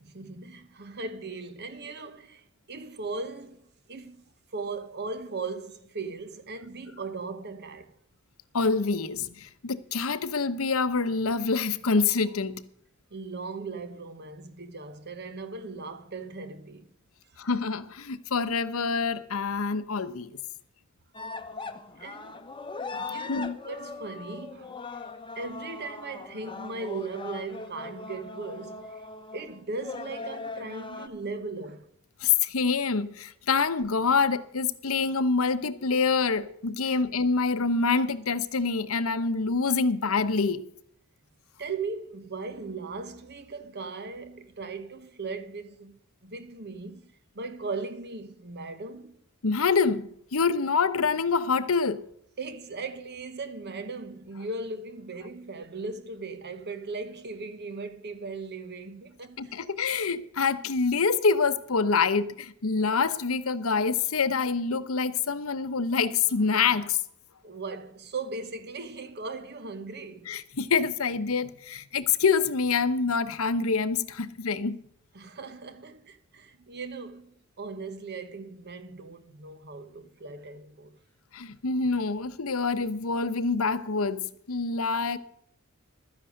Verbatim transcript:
Deal. And you know, if fall, if fall, all falls fails, and we adopt a cat. Always. The cat will be our love life consultant. Long life romance disaster and our laughter therapy. Forever and always. And you know what's funny? Every time I think my love life can't get worse, it does like I'm trying to level up. Same. Thank God is playing a multiplayer game in my romantic destiny and I'm losing badly. Tell me why last week a guy tried to flirt with with me by calling me madam. Madam, you're not running a hotel. Exactly, he said, madam, you are looking very fabulous today. I felt like giving him a tip and leaving. At least he was polite. Last week, a guy said I look like someone who likes snacks. What? So basically, he called you hungry. Yes, I did. Excuse me, I'm not hungry, I'm starving. You know, honestly, I think men don't know how to flirt anymore. No, they are evolving backwards. Like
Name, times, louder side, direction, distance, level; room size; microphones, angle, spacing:
voice 1, 0.0-3.6 3.9-4.2 4.5-7.9 13.1-16.9 21.6-21.7 22.0-22.5 22.9-24.7 25.3-29.0 29.3-31.9 36.8-37.0 41.6-46.0 46.2-49.2 52.4-59.7 67.4-70.3 75.1-80.9, right 3 dB, 55° right, 1.2 m, -38 dB
voice 2, 8.5-12.6 17.4-20.4 23.3-23.6 32.2-40.6 49.4-52.0 59.4-67.0 70.3-74.8 81.3-85.2, left 4 dB, 80° left, 0.9 m, -26 dB
sound 1, 21.1-31.1, left 4 dB, 25° left, 0.9 m, -40 dB
12.5 x 10.0 x 6.5 m
head